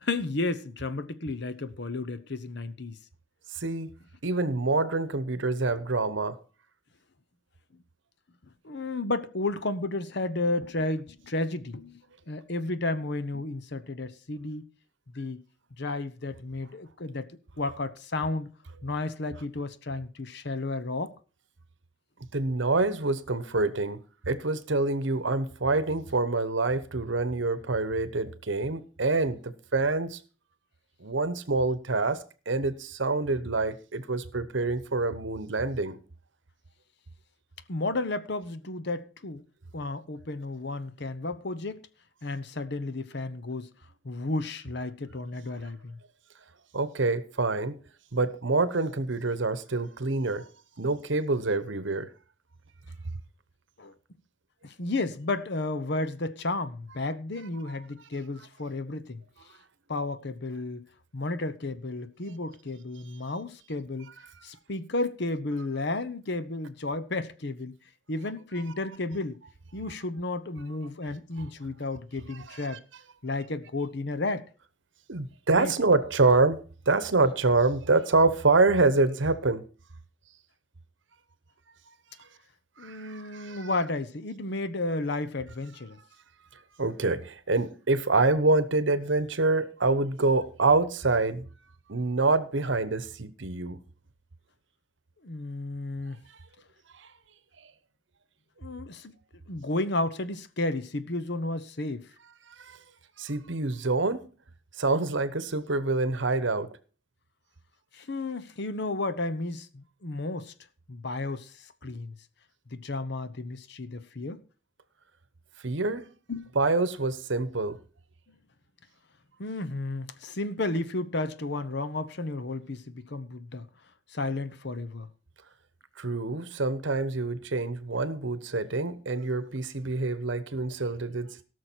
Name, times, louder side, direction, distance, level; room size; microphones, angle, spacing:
voice 1, 0.0-3.0 8.6-12.0 12.3-14.7 15.1-15.4 15.8-18.5 18.8-21.1 37.7-39.4 39.7-41.9 42.2-43.7 44.0-46.0 53.8-53.9 54.6-59.2 59.9-60.9 61.1-64.1 64.4-67.7 68.1-69.4 69.7-72.8 73.2-74.5 75.5-75.8 82.8-86.0 95.2-96.2 98.6-99.1 99.5-102.1 107.9-110.5 110.9-112.1 112.7-114.4 116.3-116.5 119.4-123.7 124.1-125.1, left 2 dB, 55° left, 0.9 m, -32 dB
voice 2, 3.5-3.9 4.2-6.4 22.3-30.2 31.0-36.0 46.7-47.8 48.1-50.5 50.8-52.1 72.5-72.8 75.1-79.7 82.8-83.6 86.8-91.4 91.9-93.8 102.7-102.8 103.2-104.2 104.8-106.7 115.6-116.1 116.6-117.8 126.0-131.4, right 3 dB, 65° right, 1.0 m, -26 dB
17.5 x 6.4 x 4.5 m
head